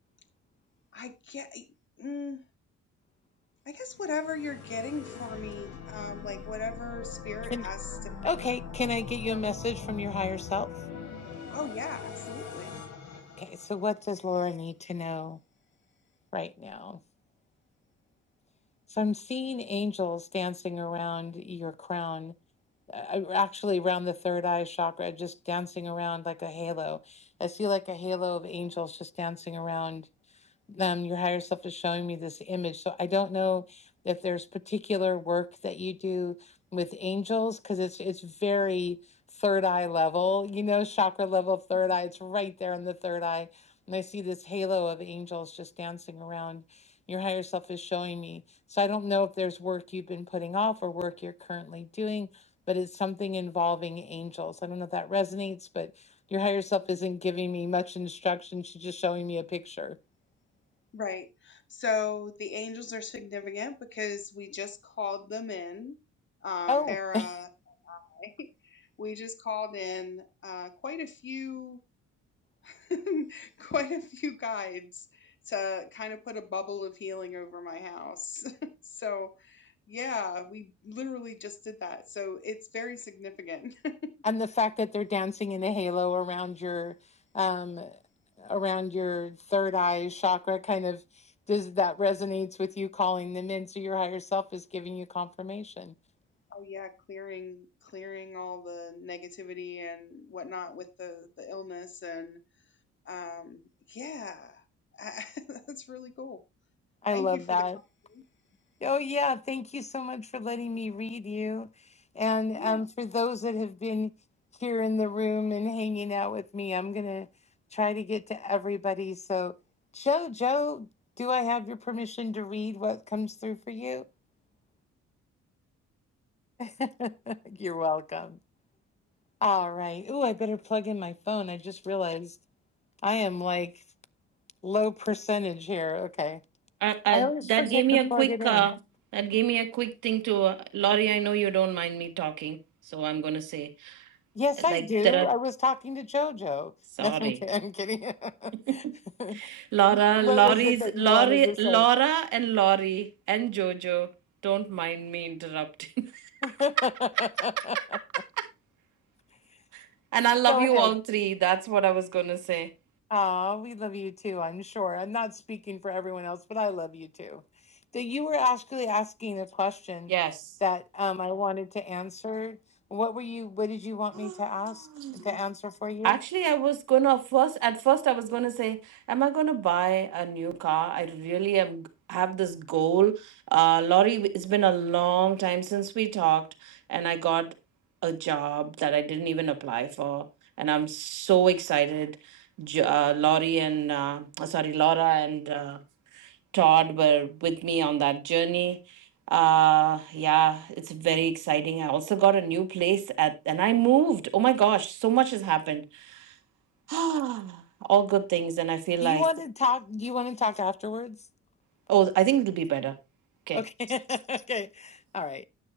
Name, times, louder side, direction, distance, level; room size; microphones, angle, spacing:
voice 1, 0.9-1.6 2.0-2.4 3.7-7.8 9.3-9.4 11.5-12.7 60.9-66.0 66.4-67.5 67.8-71.8 72.6-84.1 88.6-88.9 96.5-102.4 103.1-103.6 103.9-104.6 104.9-106.4 107.1-107.4 108.1-108.2 112.5-112.8, left 5 dB, 40° left, 1.8 m, -37 dB
sound 1, 3.9-14.1, left 6 dB, 65° left, 3.6 m, -41 dB
voice 2, 8.2-10.7 13.4-15.4 16.3-17.0 18.9-22.3 22.9-30.1 30.7-36.4 36.7-39.0 39.4-43.5 43.9-46.6 47.1-48.4 48.7-52.3 52.7-55.9 56.3-60.0 66.7-67.3 84.2-87.0 87.3-88.0 88.4-91.0 91.5-95.9 107.0-107.8 108.8-111.7 112.1-114.1 114.6-117.3 117.7-119.5 119.9-120.9 121.2-124.0 126.6-128.4 129.4-132.3 133.0-133.7 134.6-136.4 137.1-138.7 144.4-146.7 147.0-148.8 149.2-149.5 150.2-151.8 156.4-158.0 160.5-160.9 163.1-167.4 167.9-170.1 170.6-172.6 172.9-174.9 175.1-176.2 209.0-211.2 213.5-215.4, left 4 dB, 20° left, 0.8 m, -30 dB
voice 3, 136.8-138.7 139.1-142.6 142.9-144.0 144.7-145.3 147.0-147.4 148.7-148.9 149.3-154.1 154.4-155.9 158.4-158.5 159.7-159.9 160.1-162.7 170.1-170.4 174.2-174.3 175.0-175.2 176.0-187.5 188.0-190.2 190.6-192.1 192.6-195.8 196.1-198.8 199.3-206.3 206.9-207.6 207.9-209.2 211.9-212.9 213.5-213.6, right 12 dB, 85° right, 1.8 m, -25 dB
12.0 x 10.0 x 3.1 m
cardioid pair, 90°, 30 cm